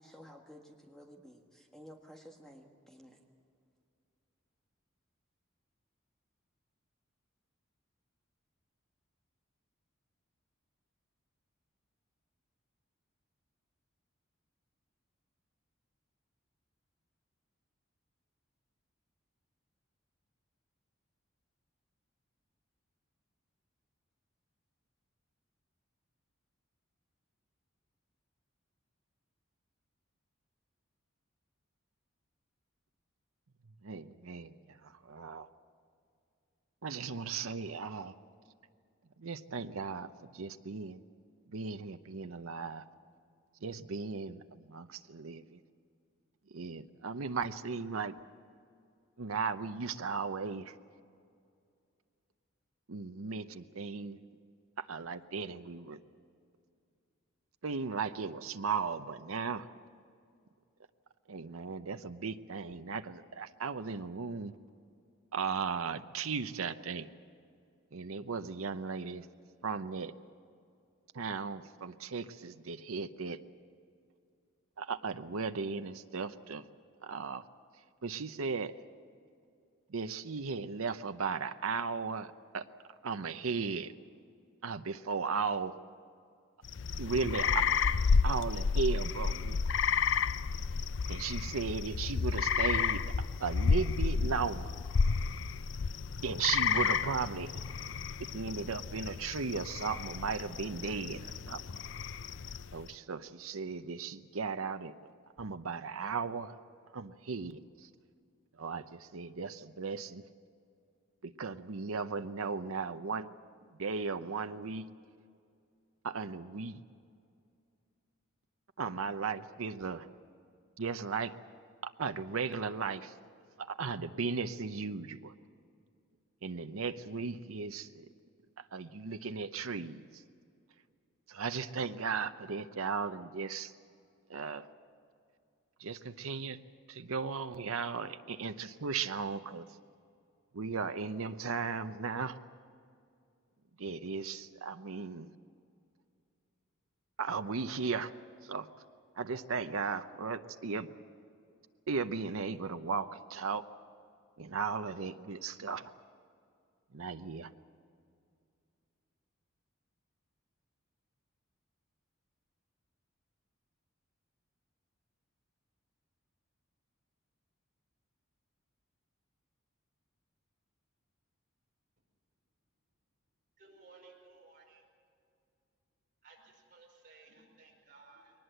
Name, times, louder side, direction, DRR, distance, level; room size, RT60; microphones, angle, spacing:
voice 1, 0.0-3.2, equal, ahead, 2 dB, 1.4 m, -54 dB
voice 2, 33.8-35.5 36.8-38.1 39.2-41.0 41.5-42.8 43.6-45.6 46.5-48.2 49.2-50.7 52.9-54.2 54.8-56.0 57.6-59.7 61.3-64.5 65.3-67.1 67.9-69.3 69.6-70.1 71.1-73.4 74.8-76.6 77.0-77.4 78.0-78.7 79.9-82.7 83.0-83.9 84.6-85.8 87.0-87.7 88.2-89.6 91.1-94.7 96.2-97.5 98.3-101.6 102.7-104.9 105.4-106.6 106.9-107.9 108.6-110.2 111.2-113.3 113.8-114.9 116.0-116.8 118.8-120.1 120.8-121.3 121.8-123.1 123.6-125.3 126.4-128.1 128.6-130.2 131.3-133.7 134.3-134.7 135.8-136.6 136.9-139.7 140.5-142.4 143.8-145.3 147.2-148.1 148.4-148.7 149.2-150.9 151.9-153.6 154.4-155.9 156.9-157.5, right 5 dB, 90° right, 10 dB, 0.7 m, -36 dB
sound 1, 86.6-102.9, left 5 dB, 60° left, 0.5 m, -31 dB
voice 3, 173.6-174.8 176.2-178.3, right 3 dB, 40° right, -1 dB, 5.0 m, -58 dB
22.0 x 19.5 x 7.9 m, 2.4 s
head